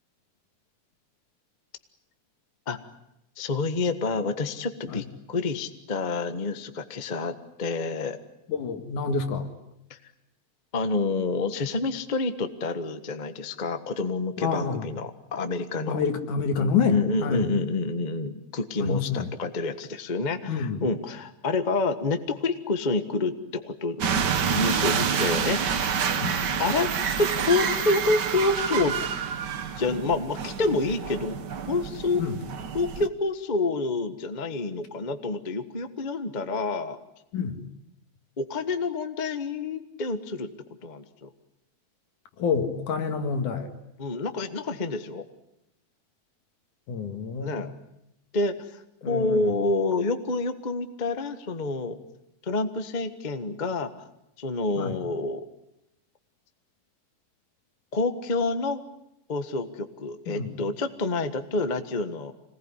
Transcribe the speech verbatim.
あ、そういえば、私ちょっとびっはい。くりしたニュースが今朝あって、もう、何ですか？あの、セサミストリートってあるじゃないですか。子供向け番組あの、アメリカあ、アメの。リカ、アメリカのうんうんね。はい。うんうんうんうんうん。クッキーありモンスターとますね。か出るやつですよね。うん。うん。あれが、ネットフリックスに来るってこと、ニュースを見て、え、あれって公共放送じゃ、まあ、まあ、来てもいいけど、放送、うん。公共放送じゃないのかなと思って、よくよく読んだら、うん。お金の問題で映るってことなんですよ。ほう、お金の問題。うん、なんか、なんか変でしょほね。で、う。えー、こう、よくよく見たら、その、トランプ政権が、そはい。の、公共の放送局、えっと、うん。ちょっと前だとラジオの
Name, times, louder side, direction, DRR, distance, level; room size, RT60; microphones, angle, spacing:
voice 1, 3.4-8.2 9.9-10.0 10.7-16.0 16.6-24.0 24.5-26.0 26.6-26.9 27.2-29.0 29.8-31.4 31.6-32.2 32.7-37.0 38.4-40.5 40.8-41.3 44.0-45.2 47.4-47.7 48.3-52.0 52.4-53.9 54.4-55.4 57.9-58.8 59.3-62.3, left 3 dB, 35° left, 9 dB, 0.7 m, -28 dB
voice 2, 8.5-9.5 14.4-14.9 15.9-17.5 18.8-19.3 20.5-20.8 26.1-26.4 32.2-32.4 37.3-37.6 42.4-43.7 46.9-47.6 49.0-49.5 54.8-55.0 60.3-60.5, left 5 dB, 85° left, 7 dB, 3.5 m, -28 dB
sound 1, 24.0-33.1, right 7 dB, 55° right, 1.2 m, -28 dB
26.0 x 20.0 x 9.9 m, 0.83 s
omnidirectional pair, 3.4 m